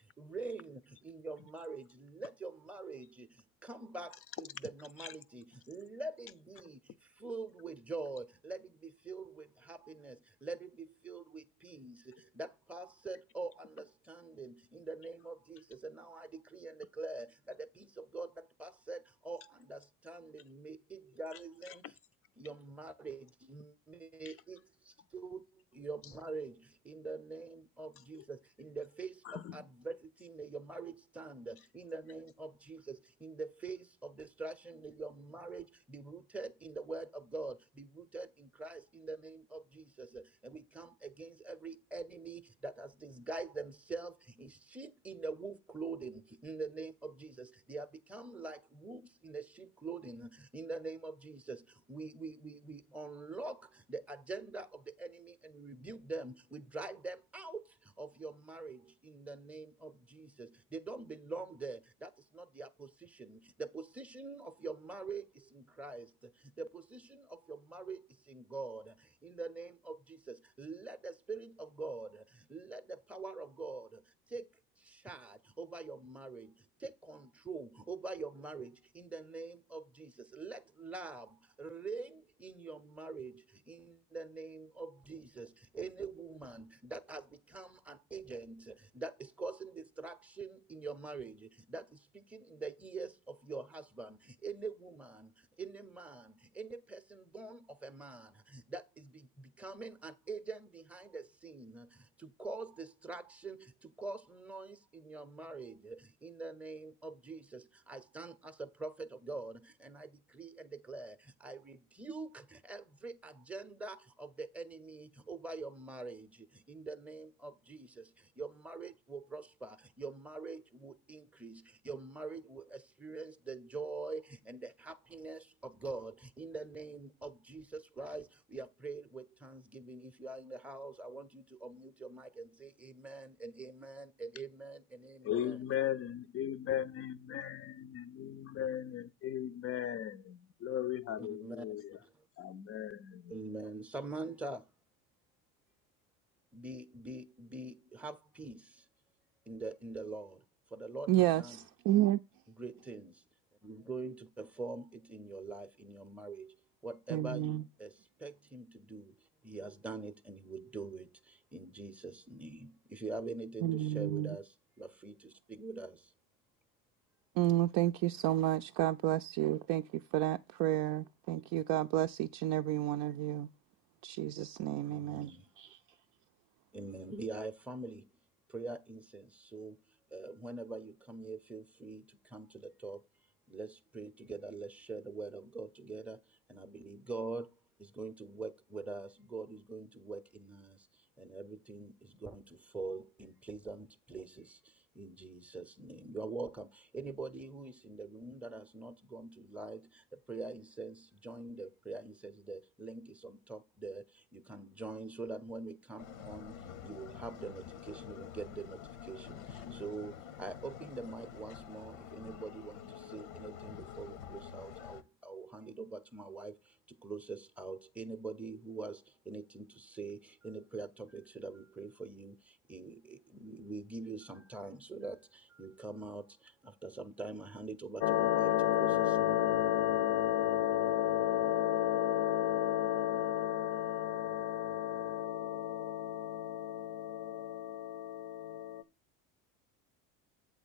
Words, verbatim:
reign in your marriage. Let your marriage come back to the normality. Let it be filled with joy. Let it be filled with happiness. Let it be filled with peace that passeth all understanding in the name of Jesus. And now I decree and declare that the peace of God that passeth all understanding, may it garrison your marriage. May it suit your marriage in the name of Jesus. In the face of adversity, may your marriage stand in the name of Jesus. In the face of distraction, may your marriage be rooted in the word of God, be rooted in Christ in the name of Jesus. And we come against every enemy that has disguised themselves in sheep in the wolf clothing in the name of Jesus. They have become like wolves in the sheep clothing in the name of Jesus. We we we, we unlock the agenda of the enemy and rebuke them. We drive them out of your marriage in the name of Jesus. They don't belong there. That is not their position. The position of your marriage is in Christ. The position of your marriage is in God. In the name of Jesus, let the Spirit of God, let the power of God take charge over your marriage. Take control over your marriage in the name of Jesus. Let love reign in your marriage in the name of Jesus. Any woman that has become an agent that is causing distraction in your marriage, that is speaking in the ears of your husband, any woman, any man, any person born of a man that is be- becoming an agent behind the scene to cause distraction, to cause noise in your marriage, in the name of Jesus, I stand as a prophet of God and I decree and declare, I rebuke every agenda of the enemy over your marriage in the name of Jesus. Your marriage will prosper, your marriage will increase, your marriage will experience the joy and the happiness of God in the name of Jesus Christ. We have prayed with thanksgiving. If you are in the house, I want you to unmute your mic and say amen and amen and amen and amen. Amen and amen, amen and amen and amen. Glory, hallelujah. Amen. Amen. Samantha, be be be have peace in the in the Lord. For the Lord Yes. has done Mm-hmm. great things. He's going to perform it in your life, in your marriage. Whatever you Amen. expect him to do, he has done it and he will do it in Jesus' name. If you have anything to share with Amen. us, you are free to speak with us. Mm, thank you so much. God bless you. Thank you for that prayer. Thank you. God bless each and every one of you. In Jesus' name, amen. Amen. Amen. We are a family, prayer incense. So uh, whenever you come here, feel free to come to the top. Let's pray together. Let's share the word of God together. And I believe God is going to work with us. God is going to work in us. And everything is going to fall in pleasant places in Jesus' name. You are welcome. Anybody who is in the room that has not gone to light the prayer incense, join the prayer incense. The link is on top there. You can join so that when we come on, you will have the notification, you will get the notification. So I open the mic once more. If anybody wants to say anything before we close out, I'll, I'll hand it over to my wife to close us out. Anybody who has anything to say, any prayer topic, so that we pray for you, we give you some time so that you come out. After some time, I hand it over to my wife to close us out.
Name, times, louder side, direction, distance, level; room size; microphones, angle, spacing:
voice 1, 0.2-22.0 22.4-74.5 74.8-135.6 141.2-141.7 143.3-144.7 146.5-148.9 149.5-151.7 152.6-153.2 153.6-156.6 156.8-166.1 174.8-175.5 176.7-178.1 178.5-179.8 180.1-183.0 183.5-187.5 187.8-229.2, right 3 dB, 5° right, 0.7 m, -45 dB
voice 2, 135.2-141.8 142.4-143.3, left 10 dB, 35° left, 0.5 m, -37 dB
voice 3, 151.1-152.2 157.1-157.6 163.6-164.4 167.4-173.5 174.0-175.8, right 14 dB, 55° right, 0.5 m, -31 dB
sound 1, 206.0-215.0, left 8 dB, 80° left, 1.0 m, -48 dB
sound 2, 228.0-238.8, left 12 dB, 60° left, 0.7 m, -31 dB
8.1 x 3.3 x 6.2 m
hypercardioid pair, 85°, 41 cm